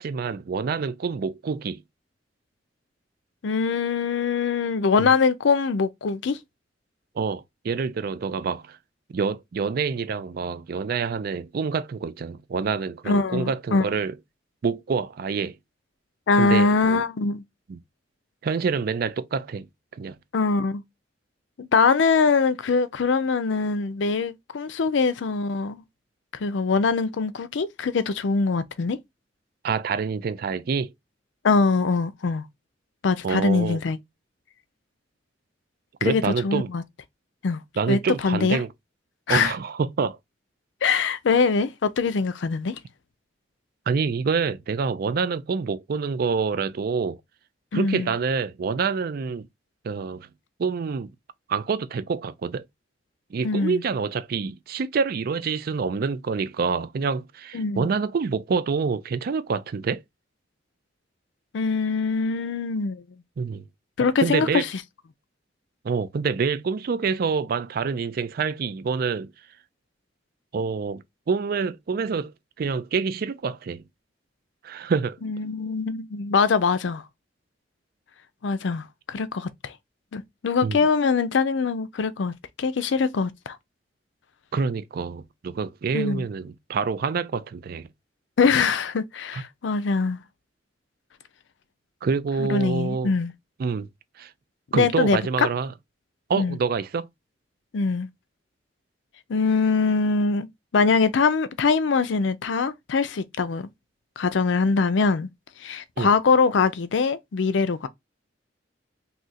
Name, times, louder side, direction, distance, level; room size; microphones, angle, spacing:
voice 1, 0.0-1.8 5.0-5.1 7.2-8.8 9.1-14.2 14.6-15.6 16.3-17.0 17.7-17.8 18.4-19.7 19.9-20.2 29.6-30.9 33.2-33.8 36.0-36.7 37.8-38.7 39.3-40.2 43.9-47.2 47.7-49.5 49.8-50.3 50.6-51.1 51.5-52.6 53.3-60.0 63.4-63.6 64.2-64.7 65.8-69.3 70.5-72.3 72.6-73.8 74.6-75.2 80.6-80.9 84.5-87.9 92.0-93.1 93.6-93.9 94.2-94.3 94.7-95.7 96.3-97.1 106.0-106.1, right 5 dB, 55° right, 0.4 m, -27 dB
voice 2, 3.4-6.4 13.1-13.9 16.3-17.4 20.3-20.8 21.6-25.8 26.3-29.0 31.4-32.4 33.0-34.0 36.0-36.8 37.4-37.6 37.9-38.6 39.3-39.5 40.8-42.8 47.7-48.1 53.4-53.8 57.5-57.9 61.5-63.0 64.0-64.7 75.2-77.0 78.4-79.7 80.1-83.6 85.9-86.2 88.4-90.2 92.4-93.3 94.7-95.5 96.4-96.6 97.7-98.1 99.3-100.5 100.7-103.7 104.2-105.3 105.6-107.9, left 4 dB, 75° left, 0.5 m, -23 dB
2.7 x 2.4 x 4.0 m
head